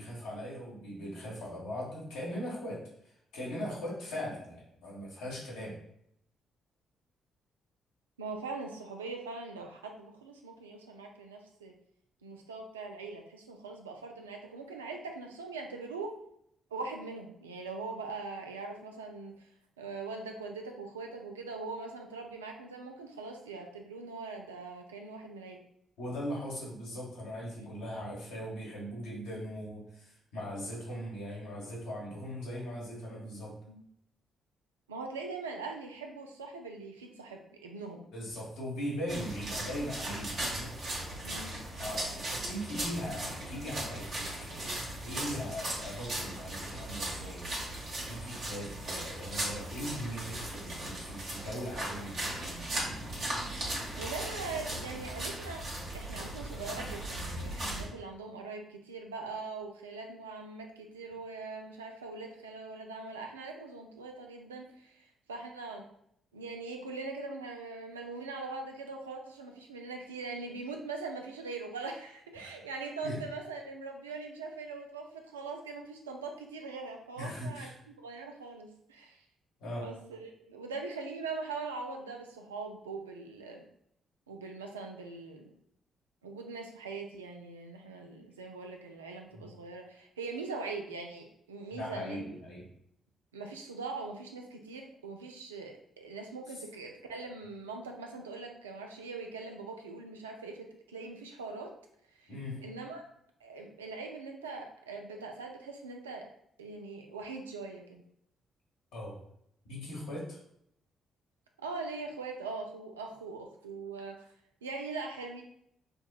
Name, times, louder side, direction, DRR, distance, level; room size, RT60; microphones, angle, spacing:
voice 1, 0.0-5.7 26.0-33.5 38.1-40.7 41.8-47.8 48.1-52.4 72.4-72.5 73.0-73.2 77.2-77.7 79.6-79.9 89.3-89.5 91.7-92.6 96.5-96.6 102.3-102.6 108.9-109.2 109.7-110.4, equal, 75° left, -5 dB, 1.2 m, -40 dB
voice 2, 8.2-11.7 12.2-16.2 16.7-19.5 19.8-25.6 27.6-27.7 33.7-33.8 34.9-38.1 41.2-41.6 54.0-55.6 55.9-65.9 66.3-77.7 78.0-79.2 79.8-83.6 84.3-85.5 86.2-92.3 93.3-101.7 102.2-102.3 102.6-103.0 103.4-106.3 106.6-108.0 111.6-114.3 114.6-115.4, right 3 dB, 90° right, 3 dB, 0.3 m, -42 dB
sound 1, 39.1-57.9, right 1 dB, 55° right, 1.2 m, -38 dB
5.2 x 2.2 x 2.2 m, 0.72 s
hypercardioid pair, 45°, 0 cm